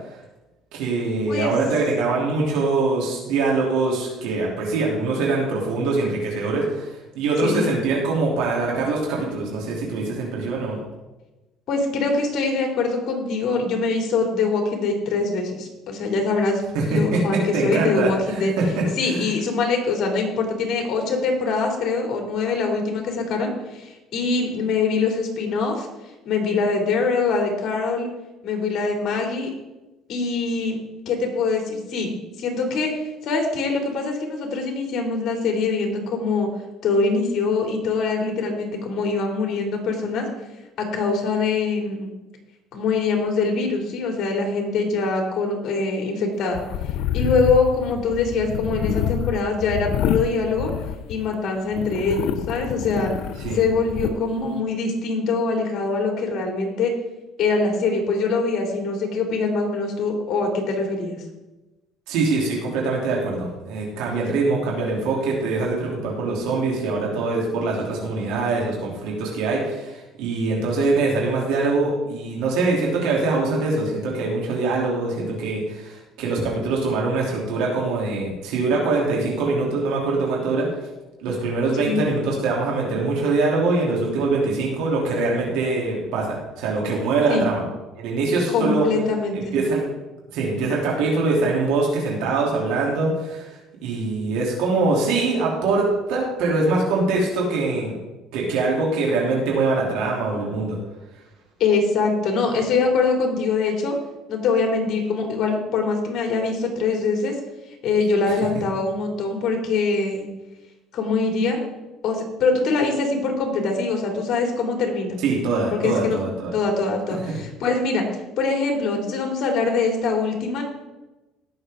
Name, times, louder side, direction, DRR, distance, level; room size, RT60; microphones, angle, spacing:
voice 1, 0.7-6.9 7.1-10.8 16.7-19.3 53.4-53.6 62.1-80.8 81.2-87.6 88.0-88.9 89.3-89.8 90.3-97.9 98.3-100.8 115.2-116.5 117.3-117.4, right 3 dB, 85° right, -2 dB, 3.1 m, -23 dB
voice 2, 7.4-7.7 11.7-16.6 16.9-18.5 19.0-25.9 26.2-28.1 28.4-29.5 30.1-30.8 31.1-32.1 32.4-36.5 36.8-40.2 40.8-42.1 42.7-46.6 47.1-50.7 51.1-53.1 53.5-56.9 57.4-61.2 81.8-82.0 87.3-87.5 88.5-89.5 101.6-104.0 104.3-107.3 107.8-110.3 110.9-111.6 112.0-115.2 115.7-116.2 116.5-118.0 118.4-120.6, left 4 dB, 60° left, 2 dB, 2.8 m, -23 dB
sound 1, 46.5-51.3 51.7-54.1, left 10 dB, 75° left, 0.5 m, -27 dB
18.0 x 6.6 x 3.7 m, 1.1 s
cardioid pair, 105°, 0 cm